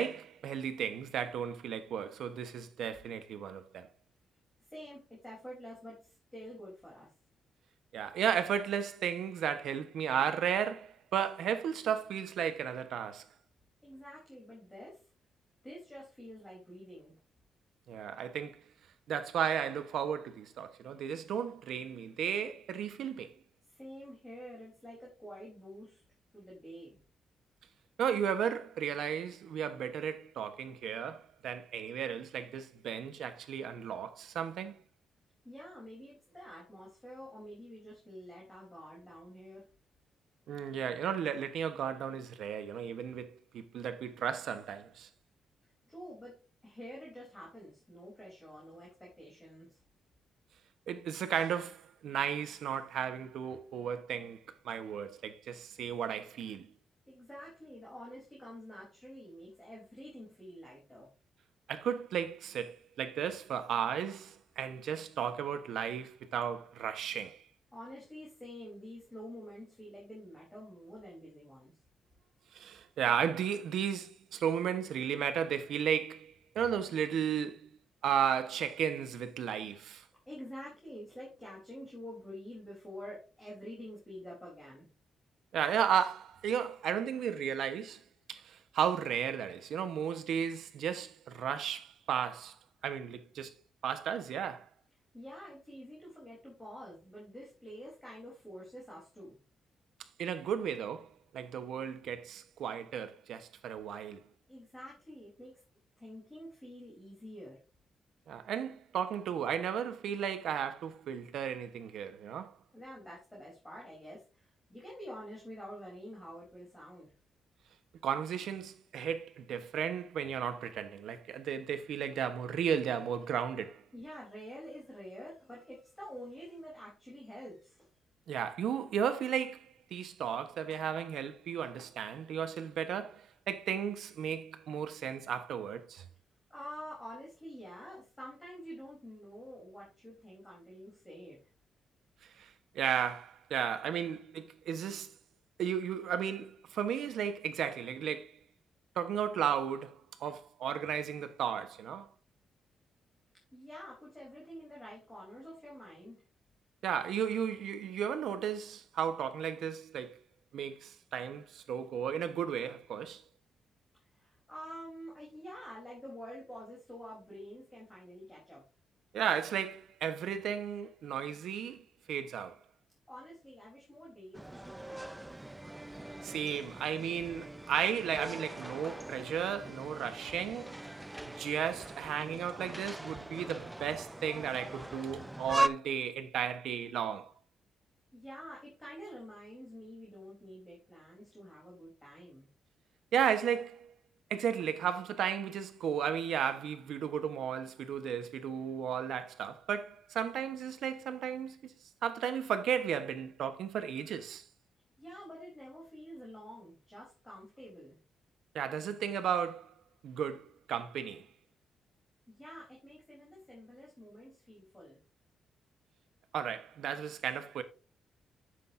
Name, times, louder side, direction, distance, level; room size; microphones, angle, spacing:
voice 1, 0.0-3.9 7.9-13.2 17.9-18.6 19.1-23.3 28.0-34.7 40.5-45.1 50.9-56.7 61.7-67.4 72.5-77.7 78.0-80.1 85.5-88.0 88.3-92.6 92.8-93.5 93.8-94.7 100.2-101.1 101.3-104.2 108.3-112.5 118.0-123.8 128.3-136.0 142.4-145.1 145.6-148.3 149.0-152.1 156.8-160.2 160.5-163.2 169.1-172.6 176.2-180.7 181.2-187.3 193.1-193.9 194.3-201.7 202.0-204.4 208.5-209.7 210.0-211.3 216.3-217.6, right 8 dB, 75° right, 1.1 m, -34 dB
voice 2, 4.7-7.1 13.8-15.0 15.6-17.1 23.7-26.0 26.3-27.0 35.4-39.6 45.9-46.4 46.6-49.8 57.1-61.1 67.7-71.7 80.3-84.9 95.1-99.3 104.5-107.6 112.7-117.1 123.9-127.9 136.5-141.4 153.5-156.2 164.1-168.6 173.1-175.3 188.1-192.5 205.0-208.0 212.3-215.0, equal, 10° left, 3.6 m, -48 dB
sound 1, 174.3-185.7, right 1 dB, 5° right, 0.4 m, -40 dB
9.9 x 7.8 x 2.6 m
cardioid pair, 150°, 0 cm